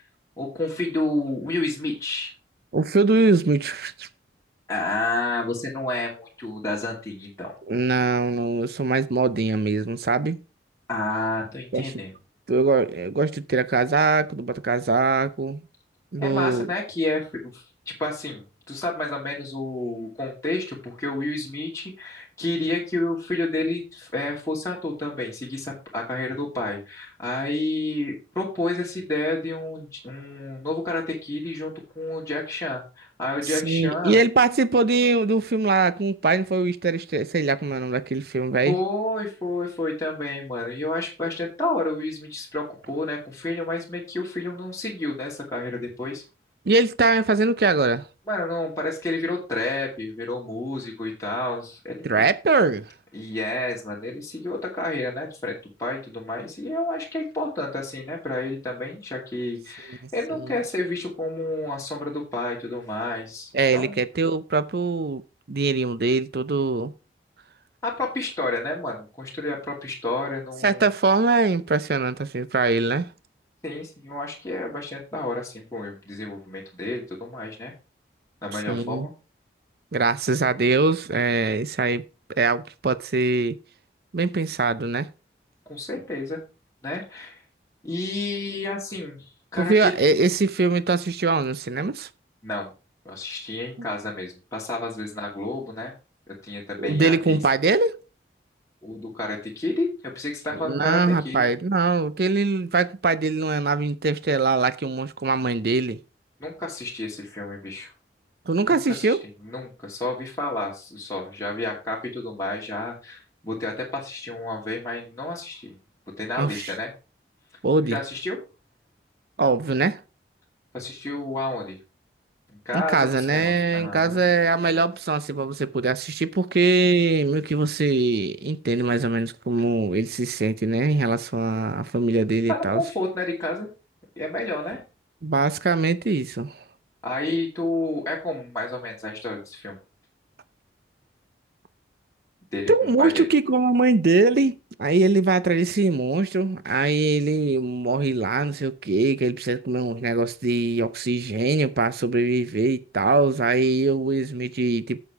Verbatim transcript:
ou com o filho do Will Smith? O filho do Will Smith. Ah, você não é muito das antigas, então. Não, não, eu sou mais modinha mesmo, sabe? Ah, tô Gosto, entendendo. eu, go- eu gosto de tirar casaco, do bota-casaco, É massa, do... né? Que é, tipo assim, tu sabe mais ou menos o contexto, porque o Will Smith queria que o filho dele é, fosse ator também, seguisse a, a carreira do pai. Aí propôs essa ideia de um, de um novo Karate Kid junto com o Jack Chan. Aí o Jack Sim, e Chan ele participou de, do filme lá com o pai, não foi o Easter, Easter- sei lá como é o nome daquele filme, velho. foi, foi, foi também, mano. E eu acho bastante da hora. O Will Smith se preocupou, né, com o filho, mas meio que o filho não seguiu nessa carreira depois. E ele tá fazendo o que agora? Mano, não, parece que ele virou trap, virou músico e tal. Ele, Trapper? yes, mano, ele seguiu outra carreira, né? Diferente do pai e tudo mais. E eu acho que é importante, assim, né, pra ele também, já que Sim, ele não quer sim. ser visto como uma sombra do pai e tudo mais. É, ele Então, quer ter o próprio dinheirinho dele, todo. a própria história, né, mano? Construir a própria história, De não. certa forma é impressionante assim pra ele, né? Sim, sim, eu acho que é bastante da hora, assim, pro desenvolvimento dele e tudo mais, né? Da melhor Sim. forma. Graças a Deus, é, isso aí é algo que pode ser bem pensado, né? Com certeza, né? E, assim, Tu viu e- Karate esse filme, tu assistiu aonde, nos cinemas? Não, eu assistia em casa mesmo. Passava às vezes na Globo, né? Eu tinha O também a dele com o pai Disney, dele? o do Karate Kid. Eu pensei que você estava falando do Não, Karate Kid. rapaz, não. Que ele vai com o pai dele numa nave interestelar lá que o monstro com a mãe dele. Nunca assisti esse filme, bicho. Tu nunca Nunca assistiu? assisti, nunca. Só ouvi falar, só. Já vi a capa e tudo mais, já botei até pra assistir uma vez, mas não assisti. Botei na lista, Oxi, né? Tu já pode. assistiu? Óbvio, né? Assistiu aonde? Em Em casa, no casa, cinema? né? Em casa Ah, é a melhor opção assim para você poder assistir, porque meio que você entende mais ou menos como ele se sente, né? Em relação à à família dele e tá no tal. conforto, né, de casa. E é melhor, né? Basicamente isso. Aí tu. É como mais ou menos a história desse filme? Dele Tem com um o pai monstro que dele. come a mãe dele, aí ele vai atrás desse monstro, aí ele morre lá, não sei o que, que ele precisa comer um negócio de oxigênio para sobreviver e tal. Aí o Will Smith, tipo,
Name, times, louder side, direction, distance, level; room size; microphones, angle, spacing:
voice 1, 0.4-2.3 4.7-7.5 10.9-12.1 16.2-17.6 18.0-34.2 38.6-46.2 48.3-52.2 53.1-64.0 67.8-70.8 73.6-77.7 78.4-79.1 85.7-86.4 86.8-87.4 87.8-89.9 92.4-92.7 93.0-95.9 96.3-97.4 98.8-101.5 106.4-107.9 108.7-109.2 109.4-115.8 116.2-116.9 117.9-118.4 120.7-121.8 122.6-124.2 132.5-133.7 134.2-134.8 137.0-139.8 142.5-143.2, left 2 dB, 20° left, 2.5 m, -30 dB
voice 2, 2.7-4.1 7.7-10.4 11.7-11.9 12.5-15.6 16.1-16.7 33.5-38.8 46.7-48.0 52.0-52.8 59.9-60.0 60.3-60.5 63.5-65.2 65.5-66.9 70.6-73.1 78.5-79.1 79.9-82.0 82.4-83.6 84.1-85.1 89.6-92.1 96.8-98.0 100.5-106.0 108.5-109.2 116.4-116.7 117.6-118.0 119.4-120.0 122.7-132.8 135.2-136.6 142.7-155.0, right 3 dB, 60° right, 0.6 m, -22 dB
8.2 x 7.4 x 4.8 m
head